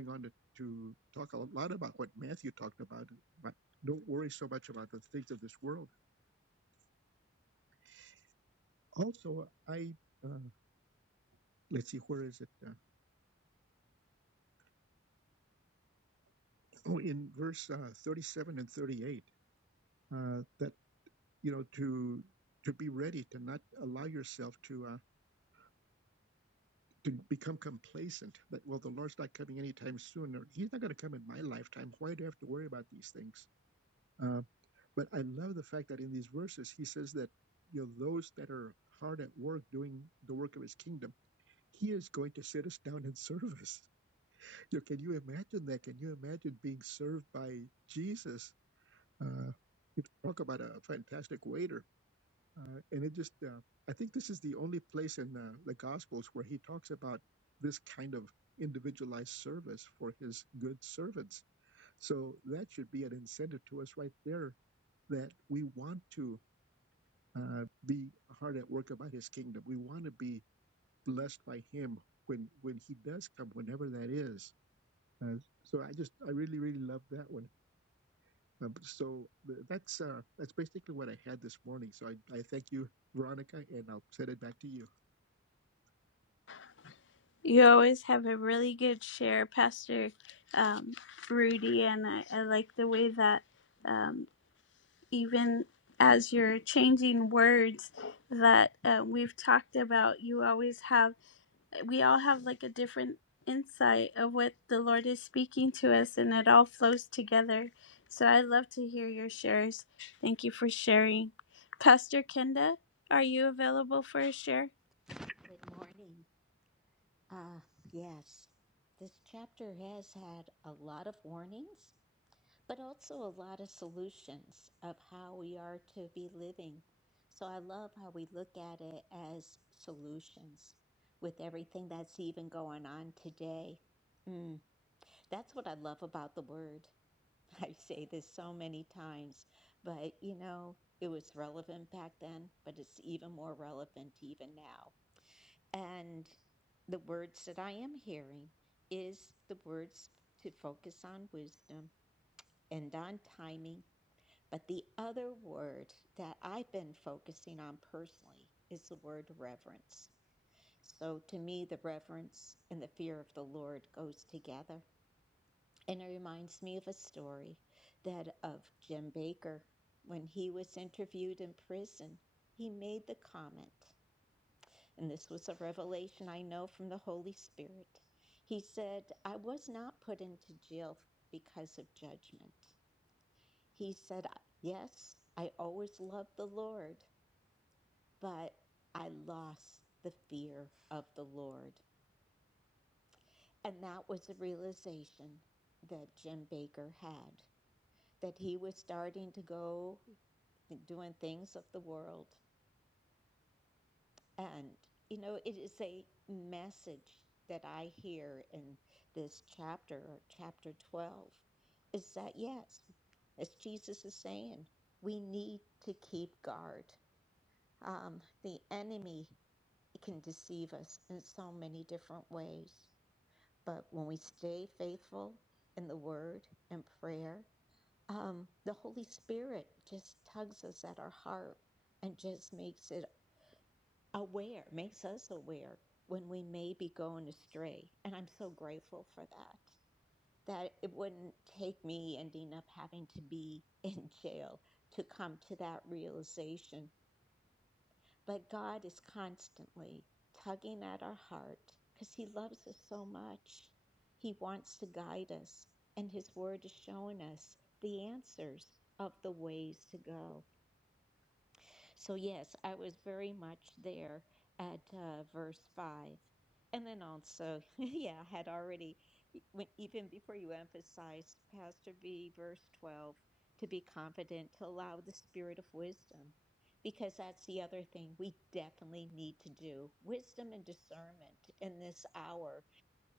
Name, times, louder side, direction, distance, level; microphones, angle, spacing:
voice 1, 0.0-3.5 3.8-5.9 7.9-8.1 8.9-10.0 10.2-10.5 11.7-12.8 16.7-19.2 20.1-20.7 21.4-22.3 22.6-25.0 25.6-25.7 27.0-33.4 34.2-34.5 35.0-37.3 37.7-38.7 39.0-41.1 41.7-43.8 44.4-48.5 48.9-49.6 50.0-51.8 52.6-53.6 53.9-57.2 57.6-58.3 58.6-61.4 61.7-64.5 65.1-66.4 67.3-70.4 71.1-72.0 72.3-74.5 75.2-75.4 75.7-77.5 78.6-82.9 83.1-84.9, right 3 dB, 70° right, 0.9 m, -42 dB
voice 2, 87.4-90.1 90.5-93.4 93.8-94.3 95.1-95.7 96.0-101.1 101.7-103.2 103.5-107.7 108.1-111.3 111.8-112.8 113.1-114.7, left 4 dB, 75° left, 0.9 m, -28 dB
voice 3, 115.1-116.2 117.3-118.5 119.0-121.9 122.5-126.8 127.3-130.7 131.2-133.8 134.3-134.6 135.0-136.9 137.5-140.8 141.0-144.9 145.2-146.4 146.9-148.5 148.9-150.1 150.4-151.9 152.7-153.8 154.2-160.1 160.5-164.8 165.9-169.6 170.0-172.2 172.6-173.9 174.6-181.0 181.3-182.7 183.4-187.1 188.2-188.6 188.9-191.7 193.3-195.4 195.8-197.5 198.0-200.2 200.7-202.4 204.4-204.8 205.1-207.2 207.5-211.4 211.9-212.8 213.4-214.7 215.0-217.0 217.8-219.3 220.0-222.9 223.3-225.4 225.8-227.5 228.1-231.6 232.0-233.1 233.4-233.6 234.1-235.8 236.1-239.8 240.5-246.9 248.0-250.0 250.3-253.7 254.2-255.7 256.0-257.5 257.8-260.4 261.6-266.2 266.7-269.2 269.5-273.1 273.6-276.3 276.8-282.8, equal, 5° right, 1.2 m, -49 dB
head